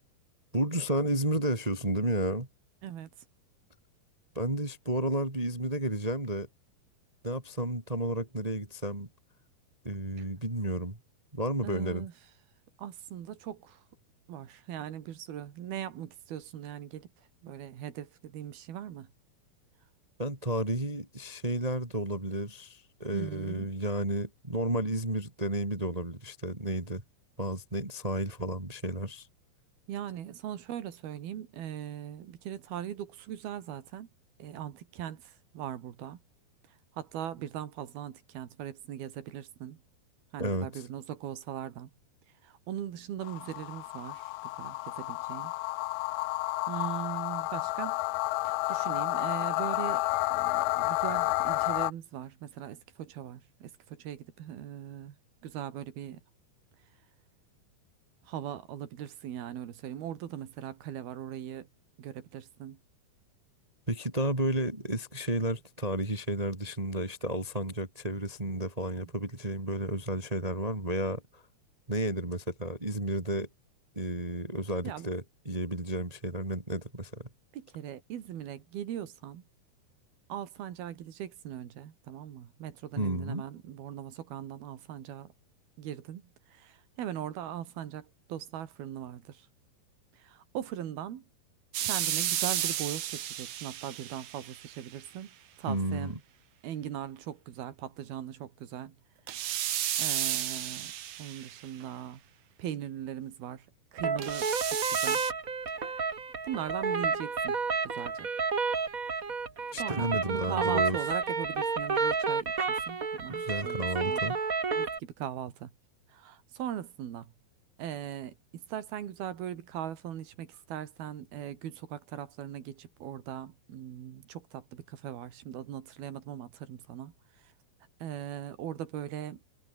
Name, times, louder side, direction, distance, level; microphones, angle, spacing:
voice 1, 0.5-2.5 4.3-6.5 7.2-9.1 9.8-11.0 11.3-12.1 20.2-27.0 27.4-29.3 40.4-40.8 63.9-71.4 71.9-73.5 73.9-77.3 83.0-83.4 95.7-96.1 109.7-111.0 113.3-114.4, right 1 dB, 10° right, 2.2 m, -32 dB
voice 2, 11.6-12.1 12.8-13.8 14.3-17.1 17.4-19.1 23.1-23.7 29.9-34.1 34.4-36.2 36.9-39.8 40.3-41.9 42.4-45.5 46.7-48.0 48.4-55.2 55.4-56.2 58.2-61.7 62.0-62.8 74.8-75.1 77.5-79.4 80.3-85.3 85.8-86.2 86.5-89.5 90.1-91.3 91.8-96.2 96.6-99.0 100.0-100.9 101.2-102.2 102.6-103.7 103.9-105.2 105.7-106.0 106.4-108.3 109.7-114.4 114.8-115.7 116.1-117.3 117.8-127.1 127.4-127.5 128.0-129.4, right 10 dB, 85° right, 3.9 m, -40 dB
sound 1, 43.2-51.9, left 22 dB, 90° left, 2.5 m, -31 dB
sound 2, 91.7-94.8 99.3-101.8 104.2-105.3, right 11 dB, 60° right, 1.9 m, -33 dB
sound 3, 104.0-115.0, right 5 dB, 30° right, 1.9 m, -31 dB
omnidirectional pair, 4.3 m